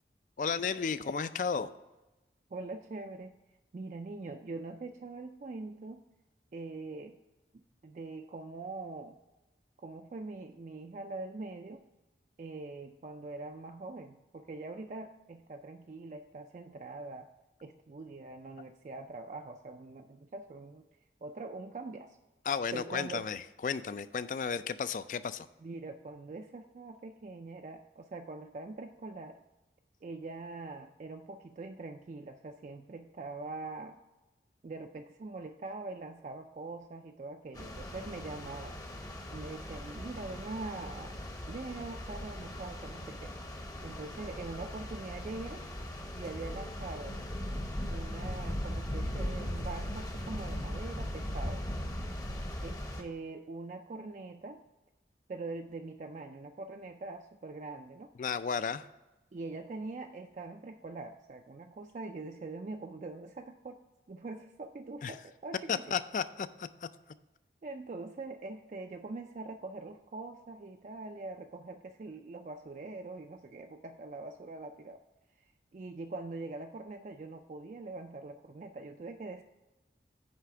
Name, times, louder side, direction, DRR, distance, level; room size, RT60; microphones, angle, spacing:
voice 1, 0.4-1.7 22.5-25.5 58.2-58.8 65.0-65.1 65.7-66.7, left 6 dB, 45° left, 14 dB, 0.3 m, -33 dB
voice 2, 2.5-3.4 3.7-6.0 6.5-7.2 7.8-9.2 9.8-11.8 12.4-17.3 17.6-20.8 21.2-22.2 22.7-23.3 25.6-29.4 30.0-34.0 34.6-38.8 39.3-41.2 41.5-43.3 43.8-45.6 46.1-47.2 47.9-51.6 52.6-54.6 55.3-58.1 59.3-63.8 64.1-65.8 67.6-75.0 75.4-75.5 75.7-79.4, right 3 dB, 45° right, 5 dB, 0.3 m, -43 dB
sound 1, 37.5-53.0, left 1 dB, 20° left, 0.7 m, -39 dB
9.5 x 3.4 x 6.7 m, 1.0 s
head